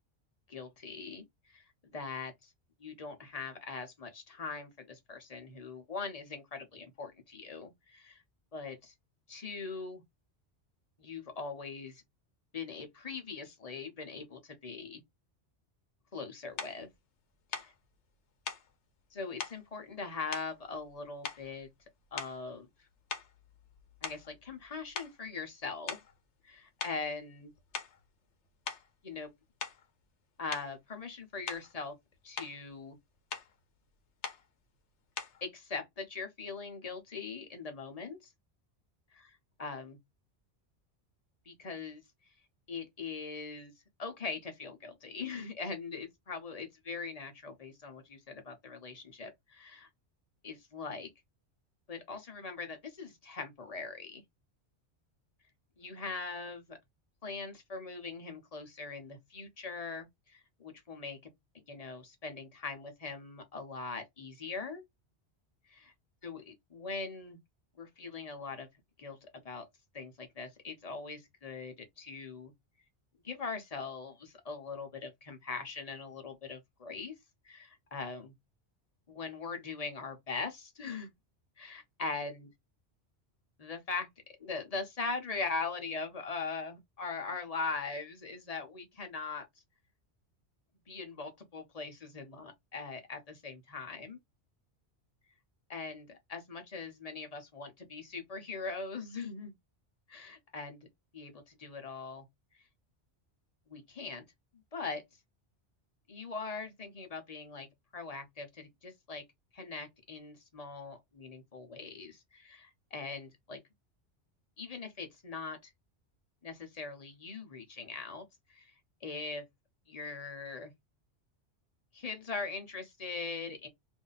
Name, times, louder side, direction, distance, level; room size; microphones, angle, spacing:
voice 1, 0.5-1.7 1.9-2.5 2.8-8.2 8.5-8.9 9.3-10.0 11.0-12.0 12.5-15.0 16.1-16.9 17.5-17.7 19.1-21.7 22.1-22.7 24.0-26.0 26.4-27.5 29.0-29.3 30.4-32.0 32.2-33.0 35.4-38.3 39.6-40.0 41.5-42.0 42.7-43.7 44.0-49.9 50.4-51.1 51.9-54.2 55.8-56.8 57.2-61.2 61.7-64.8 65.7-65.9 66.2-67.4 67.8-68.7 69.0-69.7 69.9-72.5 73.2-77.2 77.4-78.3 79.1-81.1 81.6-82.5 83.6-89.4 90.9-94.2 95.7-99.5 100.1-100.8 101.1-102.3 103.7-104.2 104.7-105.0 106.1-107.7 107.9-109.2 109.5-113.6 114.6-115.7 116.4-118.7 119.0-119.4 119.9-120.7 121.9-123.7, left 4 dB, 35° left, 0.9 m, -41 dB
sound 1, 16.6-16.8 17.5-17.7 18.5-18.7 19.4-19.6 20.3-20.9 21.2-21.6 22.1-22.5 23.1-24.7 24.9-25.2 25.9-26.1 26.8-27.0 27.6-28.0 28.7-28.9 29.6-29.9 30.5-30.7 31.5-31.8 32.1-32.6 33.3-33.5 34.2-34.5 35.2-35.4, left 6 dB, 80° left, 1.0 m, -41 dB
2.7 x 2.7 x 3.9 m
omnidirectional pair, 1.2 m